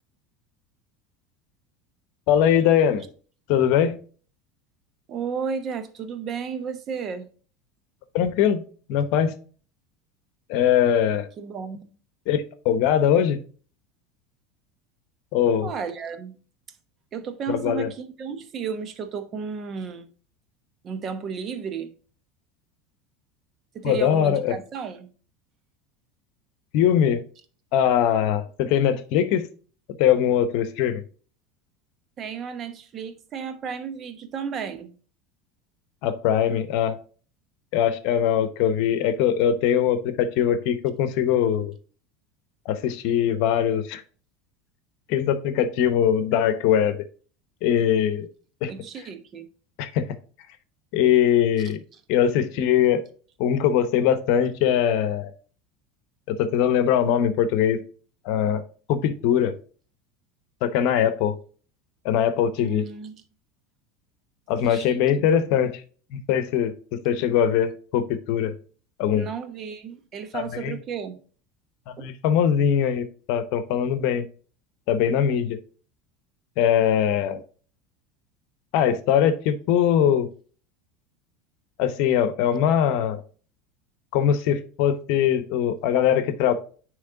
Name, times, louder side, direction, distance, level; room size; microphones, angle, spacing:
voice 1, 2.3-3.1 3.5-4.0 8.1-8.6 8.9-9.3 10.5-11.3 12.3-13.4 15.3-15.7 17.5-17.9 23.8-24.5 26.7-27.2 27.7-29.5 30.0-31.0 36.0-37.0 37.7-41.7 42.7-44.0 45.1-47.0 47.6-48.3 48.6-48.7 49.8-50.0 50.9-51.8 52.1-53.0 53.4-55.3 56.3-57.8 58.2-58.6 58.9-59.6 60.6-61.4 62.0-62.9 64.5-65.8 66.1-68.5 69.0-69.3 70.3-70.7 71.9-74.3 74.9-75.6 76.6-77.4 78.7-80.3 81.8-83.2 84.1-86.5, left 9 dB, 65° left, 0.8 m, -21 dB
voice 2, 5.1-7.3 11.4-11.8 15.6-16.4 17.1-20.1 20.8-21.9 23.7-25.1 32.2-34.9 48.7-49.5 62.6-63.1 64.6-65.3 69.2-71.1 72.0-72.1, right 6 dB, 40° right, 0.9 m, -33 dB
9.4 x 3.2 x 3.7 m
hypercardioid pair, 90°, 0 cm